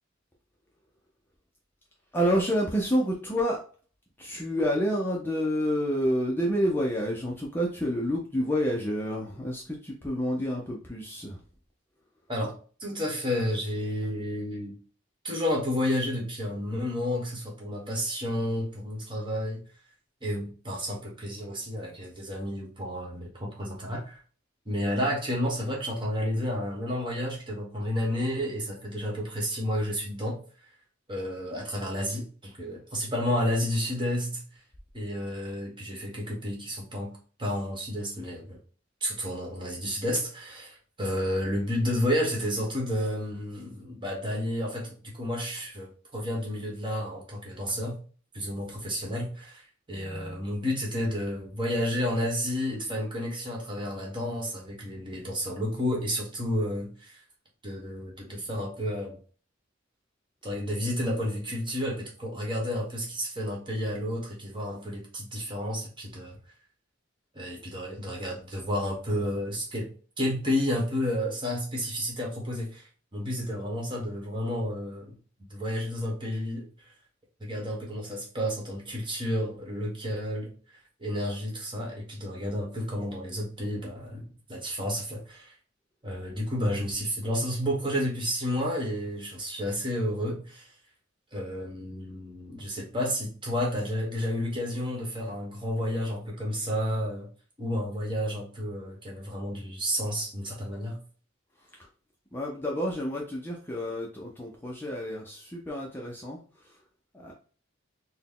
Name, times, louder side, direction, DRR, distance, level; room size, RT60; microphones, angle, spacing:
voice 1, 2.1-3.6 4.2-11.4 101.6-101.9 102.3-106.8 107.1-107.3, equal, 10° left, -2 dB, 0.5 m, -29 dB
voice 2, 12.8-14.7 15.2-19.6 20.2-24.2 24.6-30.4 31.1-34.4 34.9-38.6 39.0-48.0 48.3-49.6 49.9-57.2 57.6-59.2 60.4-66.4 67.3-69.9 70.2-72.9 73.1-75.2 75.5-76.7 77.4-80.5 81.0-85.5 86.0-90.7 91.3-97.3 97.6-101.0, equal, 25° right, -2 dB, 1.3 m, -31 dB
4.0 x 2.2 x 3.6 m, 0.40 s
head